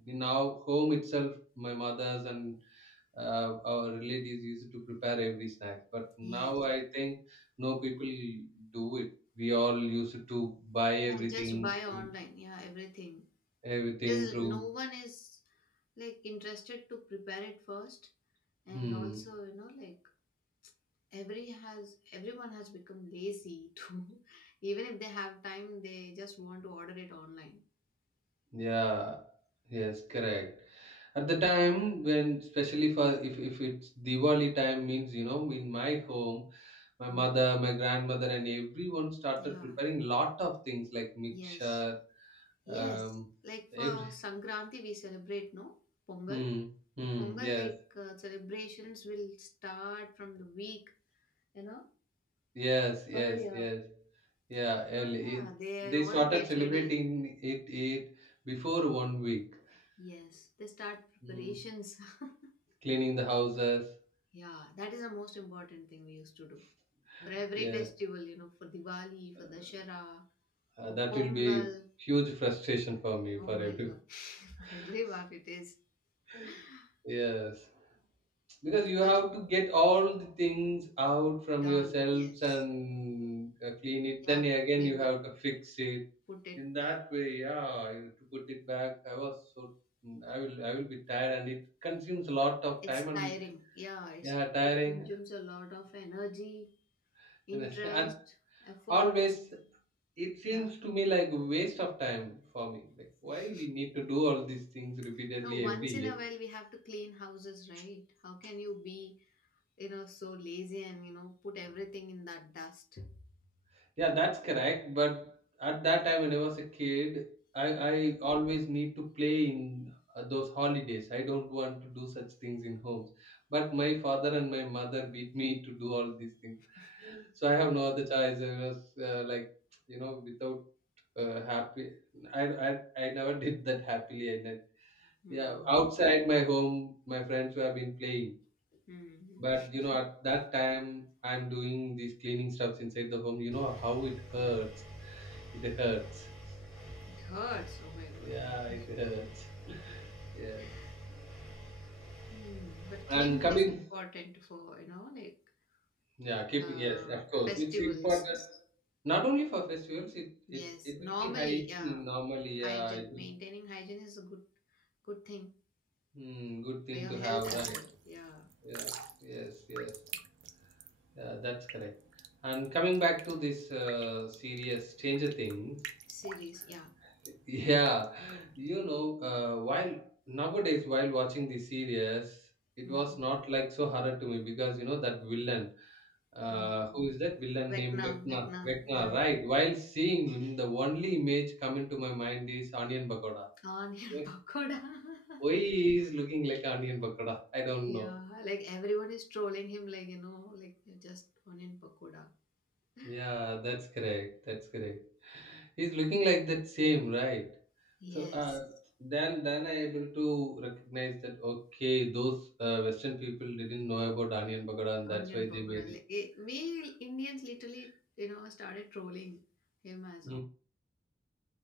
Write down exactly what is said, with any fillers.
In our home itself, my mothers and uh, our relatives used to prepare every snacks, but now Yes. I think no people do it. We all used to buy Yeah, just everything, buy online. Yeah, everything. everything Because through. no one is like interested to prepare it first, and Hmm. also you know like every has everyone has become lazy to even if they have time, they just want to order it online. Yeah, yes, correct. At the time when, especially for if if it's Diwali time, means you know, in my home, my Mm. mother, my grandmother, and everyone started Yeah. preparing lot of things like Yes. mixture, Yes. um, Like for every. Sankranti, we celebrate no Pongal. Hmm. Hmm. Pongal Yes. like uh, celebrations will start from the week, you know, Yes. Yes. earlier. Yes. Yeah. So early- yeah, It, they they all started get ready. celebrating it it before one week, Yes, they start mm. preparations. Cleaning the houses. Yeah, that is the most important thing we used to do for every Yes. festival. You know, for Diwali, for Dashera, Uh, for that will be Pongal. huge frustration for me Oh for my every. God, for everyone it is. Yes, because you have to get all the things out from Done. yourselves Yes. and uh, clean it. Yeah, Then again, you clean it, have to fix it. put it In back. that way, yeah, you- to put it back, I was so. I will. I will be tired, and it consumes a lot of It's time and tiring. Yeah, it's, yeah, it tiring. consumes a lot of energy, And, and interest, efforts. always, it Yeah. seems to me like a waste of time for me. Like, why we need to do all these things No, repeatedly every once in year? a while we have to clean houses, right? How can you be, you know, so lazy and, you know, put everything in that dust? Yeah, that's correct. But at that time, when I was a kid, I, I always need to play in uh, those holidays. I don't want to do such things in homes. But my father and my mother beat me to do all these things. So I have no other choice. I was uh, like, you know, without uh, happy. I, I, I never did that happily. And then, yeah, Hmm. outside my home, my friends who have been playing. Hmm. But you know, at that time, I'm doing these cleaning stuffs inside the home. You know how it hurts. It hurts. It hurts. Oh my God. Yeah, it hurts. Yes. Hmm. But And cleaning is coming, important for, you know, like yeah, keeping, yes, of uh, course, it's festivals. important. Not only for festivals, it it it Yes, will be normally, yeah. hygiene normally. Yeah, it Hygiene, will. maintaining hygiene is a good, good thing Hmm, good for thing your to have, health as right? well. Yeah. Yeah. Yes. Yes. Yeah, that's correct. And coming back to this uh, serious Stranger Things. Series, yeah. Yeah, you know, uh, while nowadays while watching the series, it was Mm. not like so horror to me because you know that villain, uh, Mm. who is that villain named Vecna, Vecna, Vecna, Vecna, yeah. right? While seeing him, the only image coming to my mind is onion pakoda. Onion Like, pakoda. why he is looking like onion pakoda? I don't know. Yeah, like everyone is trolling him, like, you know, like you're just onion pakoda. Yeah, that's correct. That's correct. He's looking like that same, right? So uh, Yes. then then I able to recognize that okay, those uh, Western people didn't know about onion pakora, and that's why Onion they pakoda. made it. Like it, we Indians literally, you know, started trolling him as Mm. well.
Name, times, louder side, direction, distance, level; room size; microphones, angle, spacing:
voice 1, 0.0-9.0 9.4-11.7 13.6-14.6 18.7-19.2 28.5-29.2 29.7-41.9 42.2-42.4 42.7-43.2 43.7-44.0 46.3-46.7 47.0-47.7 52.5-53.8 54.5-55.5 55.9-59.4 59.7-59.8 61.2-61.5 62.8-63.9 67.1-67.8 70.8-71.6 72.1-73.9 74.6-74.9 76.3-76.6 77.0-77.7 78.6-86.0 86.6-89.7 90.0-93.3 94.2-95.0 97.5-98.1 98.9-99.5 100.2-106.1 114.0-115.3 115.6-117.3 117.5-119.9 120.1-129.5 129.9-130.6 131.2-134.6 135.3-138.3 139.4-144.7 145.0-146.3 148.2-150.1 150.3-150.6 153.1-153.8 156.2-158.5 159.0-160.3 160.8-163.2 166.1-167.8 168.6-168.9 169.2-170.0 171.2-171.9 172.4-175.8 177.5-182.4 182.8-186.0 186.3-193.5 194.1-194.2 195.4-198.1 203.0-207.6 208.1-208.7 209.0-215.8 220.2-220.4, right 1 dB, 35° right, 0.7 m, -33 dB
voice 2, 6.2-6.6 11.1-13.3 14.0-15.4 16.0-18.0 18.7-20.0 21.1-27.6 37.1-37.5 39.4-39.8 41.3-41.8 42.7-43.0 43.4-45.8 46.1-46.5 47.0-50.9 51.5-51.9 53.1-53.7 54.9-56.9 60.0-62.5 64.3-66.6 67.3-70.2 70.9-71.8 73.4-75.7 76.4-76.9 79.0-79.3 81.2-81.3 81.6-82.6 84.2-84.5 84.8-85.1 86.3-87.0 92.8-94.4 94.6-96.7 97.5-98.1 98.6-99.1 100.5-100.7 103.3-103.7 105.4-109.2 109.8-113.1 117.8-118.0 126.8-127.1 127.6-127.7 135.2-135.9 138.9-140.0 144.3-144.7 147.1-148.3 148.7-148.9 150.6-151.0 152.3-155.3 156.5-157.2 157.5-158.5 160.5-162.0 162.6-164.4 165.1-165.5 166.9-168.5 176.1-176.9 182.8-183.2 186.5-187.1 187.7-189.2 193.6-195.4 197.9-202.3 203.0-203.3 208.0-208.6 215.1-219.4 219.8-220.4, left 3 dB, 50° left, 0.4 m, -43 dB
Engine, 143.5-153.5, right 1 dB, 5° left, 0.6 m, -47 dB
Drip / Trickle dribble, 167.2-178.8, right 8 dB, 85° right, 0.3 m, -46 dB
2.2 x 2.1 x 3.1 m
head